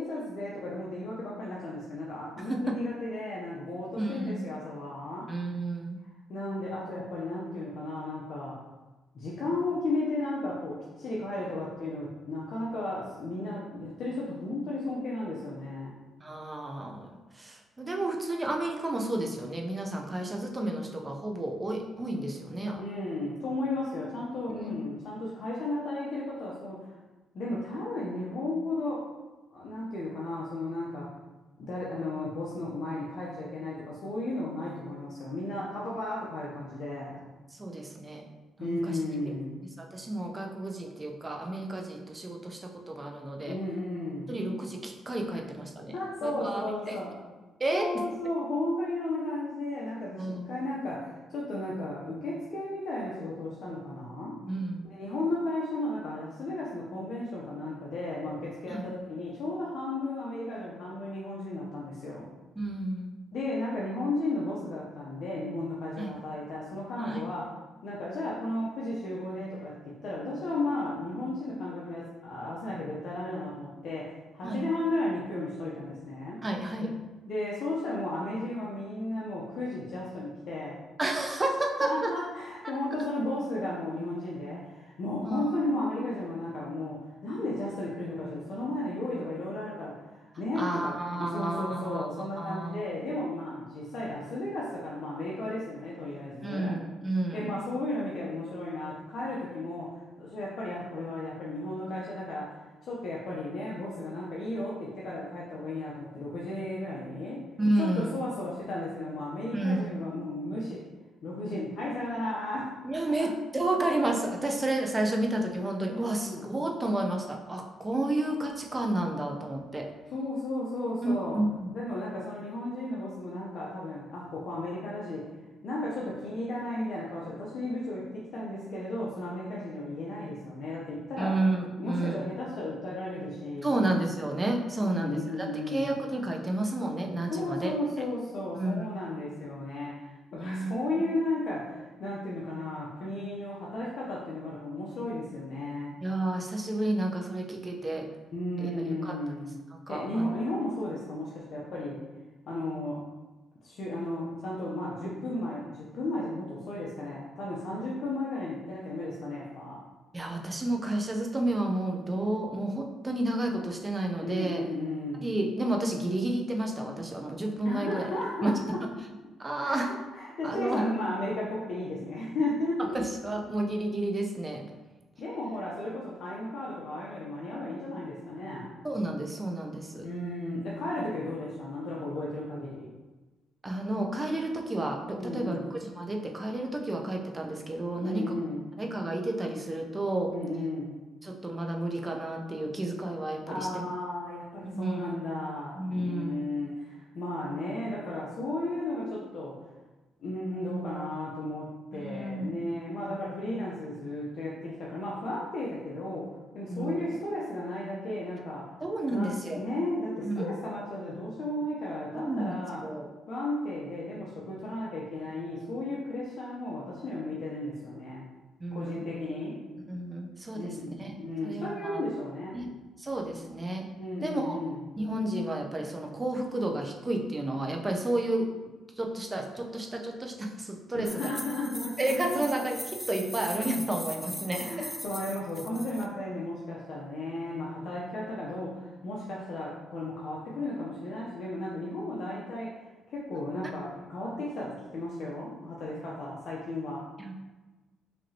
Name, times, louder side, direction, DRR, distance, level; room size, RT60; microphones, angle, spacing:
voice 1, 0.0-5.3 6.3-8.6 9.1-15.9 22.8-26.9 27.3-29.0 29.5-31.1 31.6-37.2 38.6-39.6 43.4-44.3 45.9-47.2 47.7-54.4 54.9-62.3 63.3-67.5 67.8-76.4 77.3-80.8 81.8-96.8 97.3-107.4 107.8-110.8 111.2-112.7 113.1-113.2 115.9-116.4 120.1-121.4 121.7-125.3 125.6-131.4 131.8-133.8 134.8-136.0 137.3-146.0 148.3-149.5 149.9-152.0 152.5-153.0 153.6-159.8 164.2-165.3 167.6-168.8 169.6-169.9 170.1-173.0 175.2-178.7 180.0-182.9 185.2-185.7 188.0-188.6 190.3-190.9 193.4-199.7 200.2-208.7 209.1-212.8 213.3-218.2 218.7-219.6 220.5-222.5 224.0-224.8 230.9-232.4 234.3-242.8 243.1-247.1, left 1 dB, 60° left, -5 dB, 0.8 m, -34 dB
voice 2, 2.4-2.7 4.0-4.4 5.3-6.0 16.2-22.8 24.6-24.8 37.5-38.2 38.6-39.0 39.2-39.3 39.8-43.5 44.3-45.9 46.2-46.9 47.6-47.9 50.2-50.5 54.4-54.9 58.7-58.8 62.6-63.1 66.0-66.1 67.0-67.3 74.4-74.6 76.4-76.9 81.0-82.1 85.2-85.5 90.6-92.1 92.4-92.8 96.4-97.6 107.6-108.2 109.5-110.0 112.8-119.9 121.0-121.7 131.2-132.2 133.6-137.7 138.5-139.1 140.4-141.0 146.0-148.1 148.6-149.2 149.7-150.3 160.1-164.6 165.2-168.1 168.4-168.5 169.4-169.9 170.4-170.8 172.9-174.6 178.8-180.1 183.6-188.4 188.8-190.3 191.2-193.8 194.6-195.2 195.8-196.4 201.9-202.6 206.7-207.0 208.8-209.6 210.2-210.5 212.1-212.6 212.8-213.1 218.6-219.0 219.9-221.1 221.4-222.0 222.5-223.9 224.2-224.6 225.0-228.5 229.0-231.3 232.0-234.7 247.2-247.3, right 1 dB, 20° right, 2 dB, 0.7 m, -31 dB
sound 1, 231.1-236.1, equal, ahead, 0.3 m, -40 dB
5.1 x 2.9 x 2.9 m, 1.2 s
cardioid pair, 90°, 0 cm